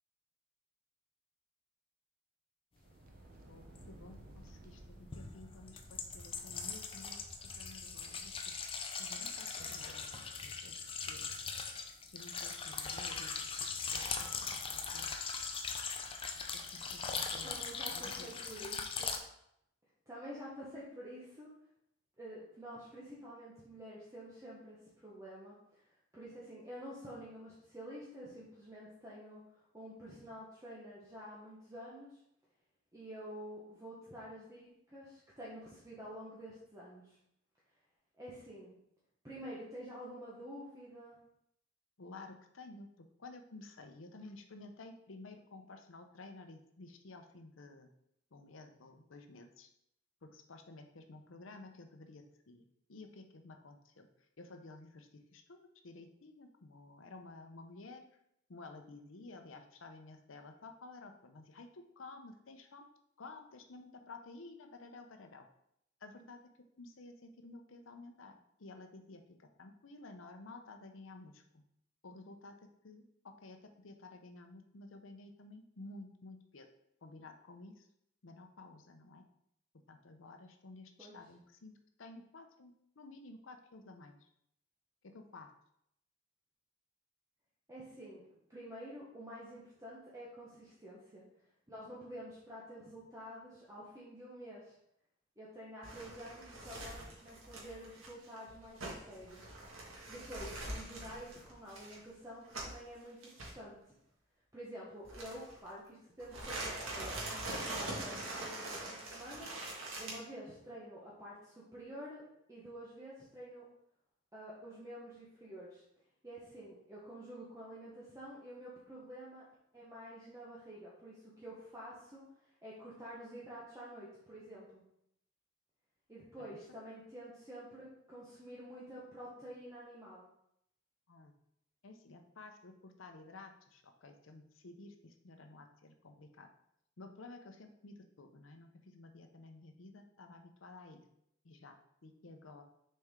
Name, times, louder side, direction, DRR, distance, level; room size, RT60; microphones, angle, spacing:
sound 1, 2.8-10.3, right 1 dB, 45° right, 0.7 m, -57 dB
voice 1, 3.5-8.5 9.0-10.1 10.4-10.8 11.1-11.3 12.1-15.2 16.5-17.6 17.9-18.3 42.0-47.9 48.3-49.7 50.2-58.0 58.5-62.9 63.2-65.5 66.0-71.6 72.0-76.7 77.0-77.9 78.2-79.2 79.7-84.3 85.0-85.5 126.4-126.6 131.1-131.3 131.8-136.5 137.0-141.1 141.4-142.6, left 3 dB, 75° left, 6 dB, 0.7 m, -53 dB
sound 2, 3.7-3.8 5.1-19.2, left 5 dB, 25° left, 0.5 m, -40 dB
voice 2, 17.4-19.1 20.1-21.5 22.2-32.2 32.9-37.2 38.2-38.8 39.2-41.2 81.0-81.1 87.7-88.2 88.5-91.2 91.7-94.7 95.4-99.4 100.1-103.8 104.5-109.5 110.0-112.2 112.5-113.7 114.3-115.8 116.2-119.4 119.7-122.2 122.6-124.8 126.1-130.2, equal, 15° right, -7 dB, 1.1 m, -49 dB
sound 3, 95.8-102.8 103.2-103.5 105.0-105.7 106.2-110.1, right 2 dB, 90° right, 1.7 m, -43 dB
6.5 x 4.3 x 3.6 m, 0.76 s
head